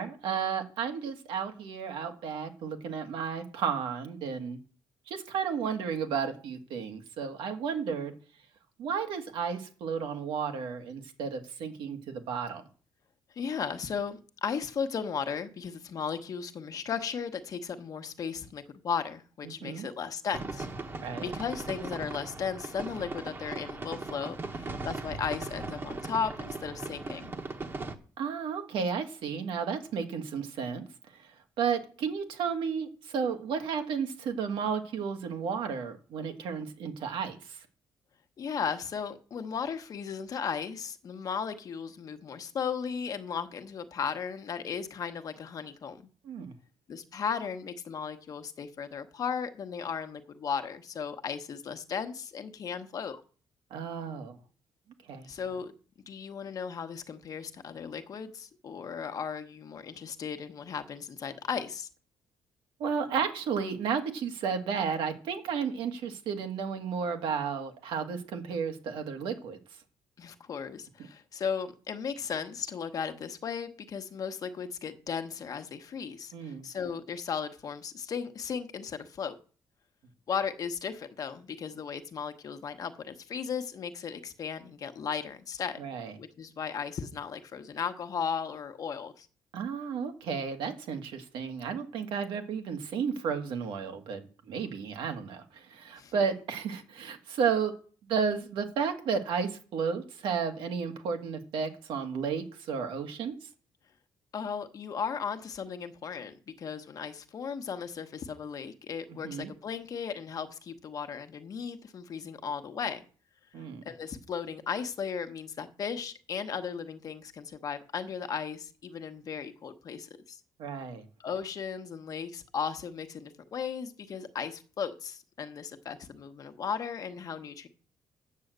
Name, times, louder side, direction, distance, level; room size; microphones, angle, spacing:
voice 1, 0.0-4.6 5.1-8.1 8.8-12.6 19.6-19.9 21.0-21.3 28.2-30.8 31.1-31.2 31.6-37.6 46.2-46.5 53.7-54.4 55.1-55.3 62.8-69.6 76.3-76.7 85.8-86.1 89.5-94.2 94.5-97.7 98.1-103.4 109.2-109.5 113.5-113.8 120.6-121.0, right 6 dB, 80° right, 1.6 m, -33 dB
voice 2, 13.3-20.7 21.2-27.3 38.4-46.1 46.9-53.2 55.2-55.7 56.1-61.9 70.2-79.4 80.3-85.8 86.2-89.3 96.0-96.2 104.3-113.0 113.6-120.4 121.2-127.7, left 6 dB, 45° left, 1.0 m, -36 dB
sound 1, 20.3-27.9, right 3 dB, 25° right, 1.0 m, -38 dB
8.4 x 6.3 x 7.9 m
cardioid pair, 140°, 8 cm